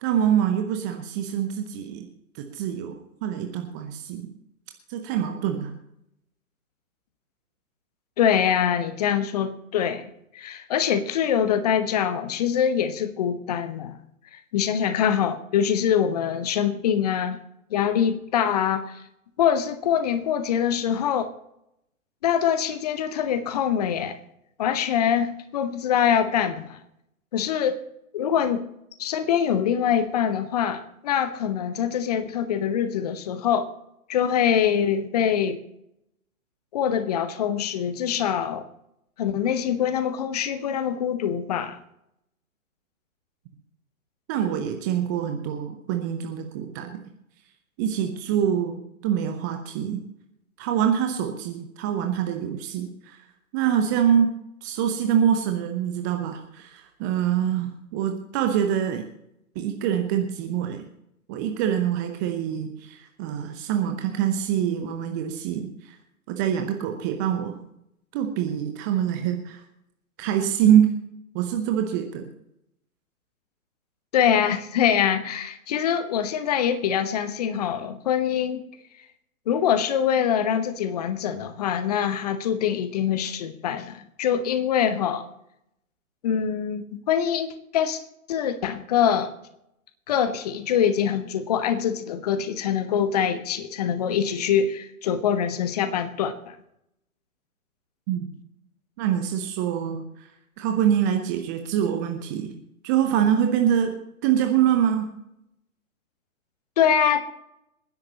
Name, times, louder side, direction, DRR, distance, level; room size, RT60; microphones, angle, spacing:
voice 1, 0.0-2.1 2.5-3.0 3.2-4.3 4.9-5.7 44.3-47.0 47.8-50.0 50.6-53.2 53.5-54.3 54.6-59.0 59.6-60.8 61.3-66.0 66.3-67.6 68.1-69.6 70.2-70.9 71.3-72.3 98.1-98.3 99.0-100.3 100.6-102.5 102.8-103.9 104.2-105.1, right 9 dB, 15° right, 4 dB, 0.6 m, -25 dB
voice 2, 8.2-14.0 14.3-17.4 17.7-19.0 19.4-21.3 22.2-24.2 24.6-26.8 27.3-27.8 28.1-28.7 29.0-33.7 34.1-35.6 36.7-38.7 39.2-41.8 74.1-78.6 79.5-85.2 86.2-88.0 88.3-89.3 90.1-96.6 106.8-107.2, left 8 dB, 30° left, 11 dB, 0.9 m, -24 dB
26.5 x 10.5 x 2.9 m, 0.81 s
figure-of-eight pair, 125°, 43 cm